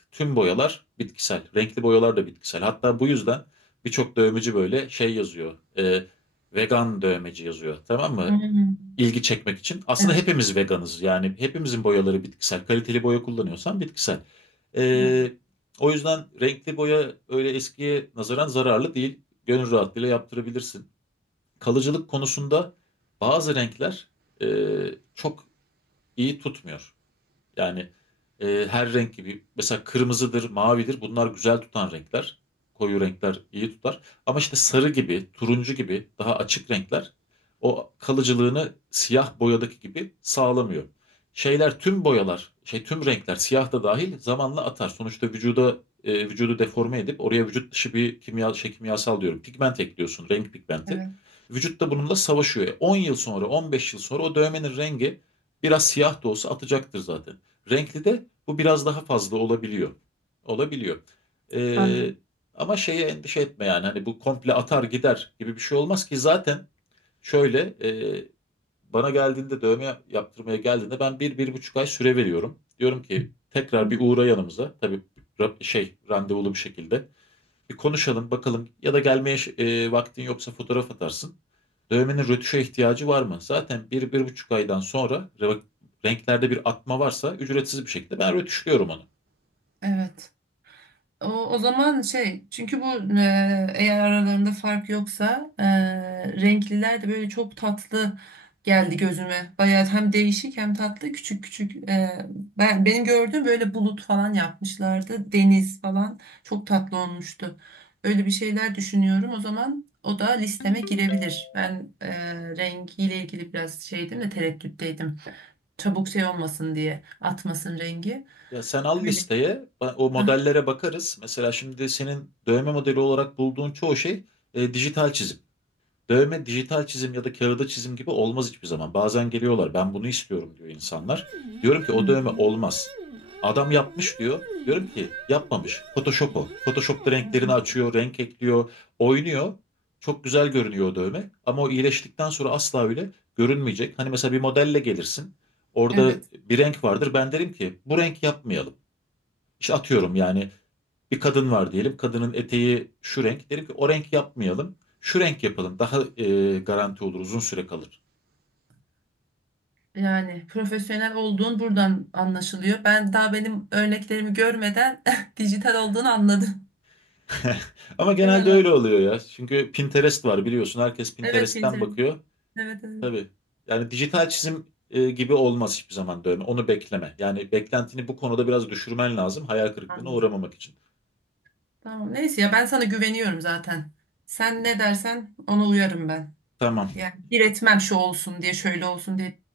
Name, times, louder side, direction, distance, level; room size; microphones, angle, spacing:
voice 1, 0.1-0.8 1.2-3.4 3.8-6.0 6.5-8.3 9.0-14.2 14.7-15.3 15.8-19.1 19.5-20.8 21.6-22.7 23.2-24.0 24.4-25.3 26.2-26.8 27.6-27.8 28.4-32.3 32.8-34.0 34.3-37.1 37.6-39.7 39.9-40.8 41.4-45.8 46.0-51.0 51.5-55.1 55.6-57.2 57.7-58.2 58.5-59.9 60.5-61.0 61.5-62.1 62.6-66.6 67.2-68.2 68.9-72.5 72.8-73.2 73.5-75.0 75.4-77.0 77.8-80.4 80.7-81.3 81.9-85.6 86.0-89.0 118.5-124.2 124.5-125.3 126.1-131.2 131.6-132.9 133.4-134.4 134.7-139.5 140.0-143.1 143.4-145.3 145.8-146.2 146.5-148.7 149.6-150.5 151.2-154.7 155.0-157.9 167.3-172.2 173.0-173.2 173.7-174.6 174.9-180.5 186.6-187.0, left 1 dB, 35° left, 0.8 m, -24 dB
voice 2, 8.3-9.0 10.0-10.2 14.9-15.1 50.9-51.1 61.8-62.1 73.8-74.0 89.8-90.3 91.2-115.5 115.8-118.2 119.0-119.5 120.2-120.3 131.9-132.1 137.2-137.5 145.9-146.1 159.9-166.6 168.2-168.6 171.2-172.0 172.6-173.1 179.9-180.2 181.8-183.8 184.4-186.3 187.0-189.3, right 3 dB, 60° right, 0.7 m, -24 dB
Ringtone, 110.6-111.8, left 7 dB, 85° left, 0.6 m, -37 dB
sound 1, 131.0-137.8, right 5 dB, 30° right, 0.4 m, -39 dB
4.3 x 2.7 x 3.6 m
head